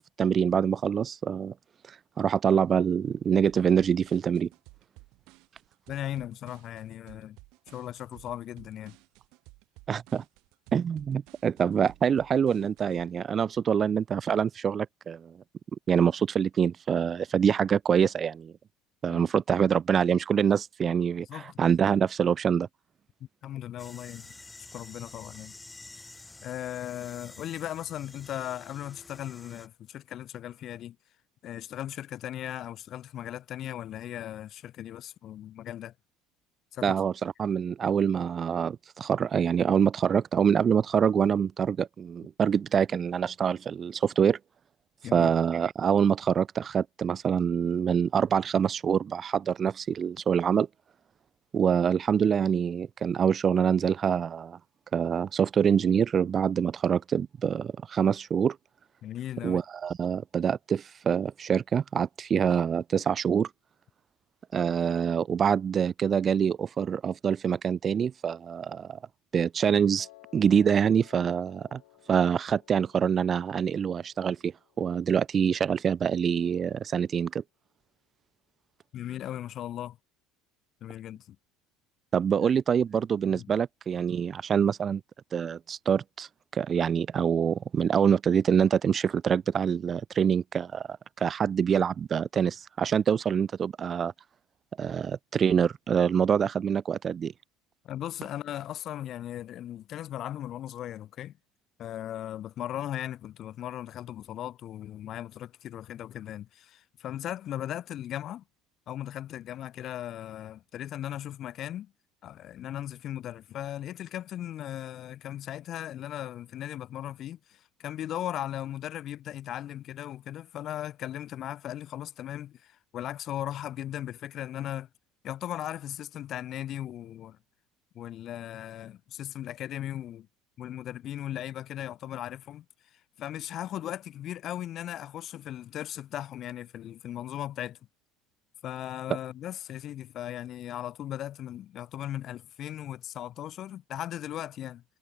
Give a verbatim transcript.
في التمرين بعد ما اخلص آه، اروح اطلع بقى النيجاتيف انرجي دي في التمرين. ربنا يعينك بصراحة، يعني آه، شغلك شكله صعب جدا يعني. طب حلو حلو ان انت يعني انا مبسوط والله ان انت فعلا في شغلك آه، يعني مبسوط في الاتنين، ف... فدي حاجة كويسة يعني، المفروض تحمد ربنا عليها. مش كل الناس يعني بالظبط. عندها نفس الاوبشن ده. الحمد لله والله يعني، اشكر ربنا طبعا يعني. آه قول لي بقى مثلا، انت قبل ما تشتغل في الشركة اللي انت شغال فيها دي، آه، اشتغلت في شركة تانية او اشتغلت في مجالات تانية، ولا هي الشركة دي بس والمجال ده ساعة ما لا هو تخرج؟ بصراحة من أول ما تتخرج، يعني أول ما اتخرجت أو من قبل ما أتخرج وأنا متارجت التارجت بتاعي كان إن أنا أشتغل في السوفت وير. جميل. فأول ما اتخرجت أخدت مثلا من أربع لخمس شهور بحضر نفسي لسوق العمل، والحمد لله يعني كان أول شغلانة أنزلها كسوفت وير انجينير بعد ما اتخرجت بخمس شهور. جميل أوي. وبدأت في في شركة قعدت فيها تسع شهور. آه وبعد كده جالي اوفر افضل في مكان تاني، ف بتشالنجز جديدة يعني، ف فخدت يعني قرار ان انا انقل واشتغل فيها، ودلوقتي شغال فيها بقالي سنتين كده. جميل أوي ما شاء الله. جميل جدا. طب قول لي طيب برضو بالنسبة لك يعني عشان مثلا تستارت يعني، او من اول ما ابتديت ان انت تمشي في التراك بتاع التريننج كحد بيلعب تنس، عشان توصل ان انت تبقى ترينر، الموضوع ده اخد منك وقت قد ايه؟ بص انا اصلا يعني التنس بلعبه من وانا صغير، اوكي. أه بتمرنها يعني، كنت بتمرن، دخلت بطولات ومعايا بطولات كتير واخدها وكده يعني. فمن ساعه ما بدات الجامعه، اول ما دخلت الجامعه كده، ابتديت ان انا اشوف مكان آه، ان انا انزل فيه مدرب. فلقيت الكابتن آه، كان ساعتها اللي انا في النادي بتمرن فيه كان بيدور على مدرب يبدا يتعلم كده وكده. فانا اتكلمت معاه فقال لي خلاص تمام. والعكس هو رحب جدا بالفكره ان انا يعتبر عارف السيستم بتاع النادي والسيستم الأكاديمي و- والمدربين واللعيبة كده يعتبر عارفهم. فمش هاخد وقت كبير قوي إن أنا أخش في الترس بتاعهم يعني، في ال- في المنظومة بتاعتهم. فبس يا سيدي، فيعني على طول بدأت من يعتبر من ألفين وتسعتاشر لحد دلوقتي يعني.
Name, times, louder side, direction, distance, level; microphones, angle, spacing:
voice 1, 0.2-1.5 1.9-4.5 9.9-10.2 10.7-15.3 15.9-18.5 19.0-22.7 36.8-44.4 45.1-50.7 51.5-54.6 54.9-58.6 59.4-63.5 64.5-69.0 69.3-70.1 70.3-71.8 72.1-77.4 82.1-85.0 85.3-94.1 94.8-97.3, right 7 dB, 40° right, 0.4 m, -25 dB
sound 1, 3.5-13.1, right 26 dB, 70° right, 5.8 m, -55 dB
voice 2, 5.9-7.4 7.7-9.0 19.1-19.3 21.3-21.6 23.4-24.3 24.7-25.5 26.4-31.0 31.4-35.9 36.7-37.0 45.0-45.3 59.0-59.6 78.9-80.0 80.8-81.4 82.4-82.5 83.3-83.5 97.8-101.4 101.8-108.4 108.9-111.9 112.2-124.9 125.2-127.4 128.0-130.3 130.6-132.7 132.9-137.8 138.6-144.8, left 12 dB, 55° left, 3.6 m, -37 dB
sound 2, 23.8-29.7, left 2 dB, 15° left, 1.3 m, -49 dB
Piano, 70.0-76.1, left 22 dB, 80° left, 3.8 m, -58 dB
hypercardioid pair, 75°, 0 cm